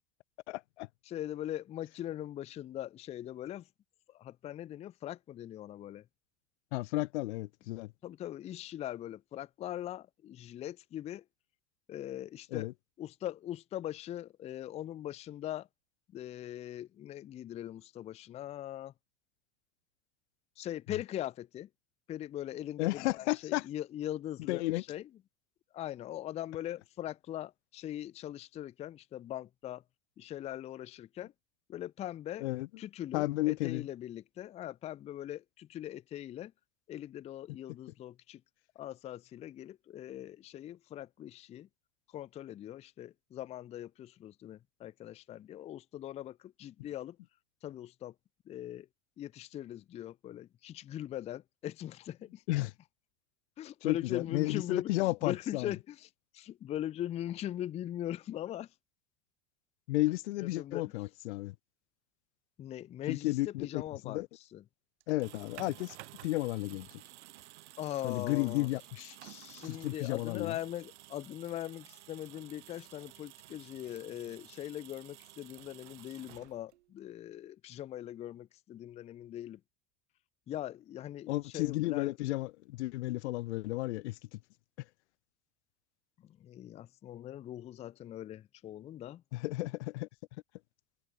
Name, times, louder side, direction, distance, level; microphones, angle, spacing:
voice 1, 0.5-0.9 6.7-7.9 12.5-12.7 22.8-23.6 24.5-24.8 32.4-32.7 33.1-33.9 52.5-52.7 53.8-55.7 59.9-61.5 63.1-64.3 65.1-66.0 66.2-66.9 68.0-69.2 69.6-70.6 81.3-84.4 89.3-90.1, left 19 dB, 85° left, 0.8 m, -33 dB
voice 2, 1.1-3.7 4.1-6.0 8.0-11.2 11.9-12.7 13.0-15.7 16.1-18.9 20.6-21.7 22.1-25.1 25.7-29.8 30.2-31.3 31.7-32.5 32.8-36.5 36.9-38.4 38.8-41.7 42.1-47.2 47.6-48.1 48.5-48.9 49.2-52.4 53.6-58.7 60.4-60.8 62.6-64.2 64.5-64.6 67.8-68.7 69.2-79.6 80.5-82.1 86.2-89.2, left 12 dB, 20° left, 0.4 m, -41 dB
sound 1, 65.0-76.9, right 17 dB, 90° right, 1.3 m, -53 dB
supercardioid pair, 140°, 33 cm